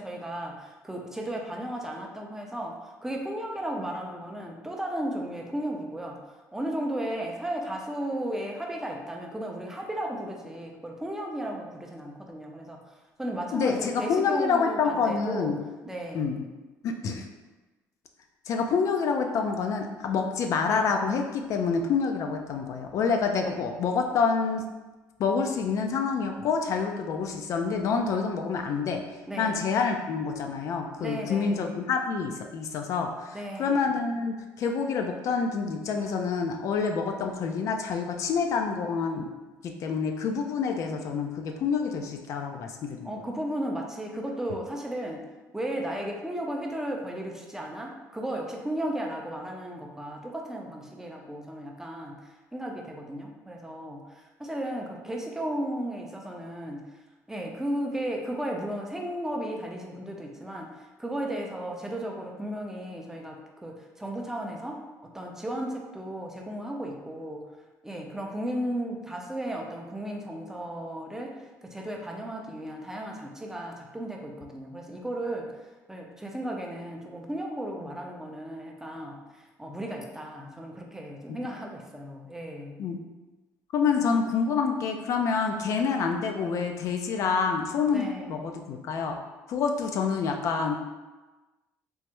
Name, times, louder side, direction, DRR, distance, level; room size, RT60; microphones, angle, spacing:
voice 1, 0.0-12.9 13.2-15.5 15.9-16.3 29.3-29.6 31.0-31.8 33.3-33.9 43.0-45.3 45.5-56.9 57.3-67.5 67.8-75.6 75.9-82.8 87.9-88.4, right 1 dB, 5° right, 0 dB, 0.5 m, -35 dB
voice 2, 13.5-15.6 16.1-16.4 16.8-17.3 18.5-24.6 25.2-29.0 29.4-39.3 39.6-43.1 82.8-83.0 83.7-89.2 89.5-90.8, left 5 dB, 60° left, 4 dB, 0.3 m, -27 dB
3.4 x 2.0 x 2.9 m, 1.2 s
cardioid pair, 95°, 6 cm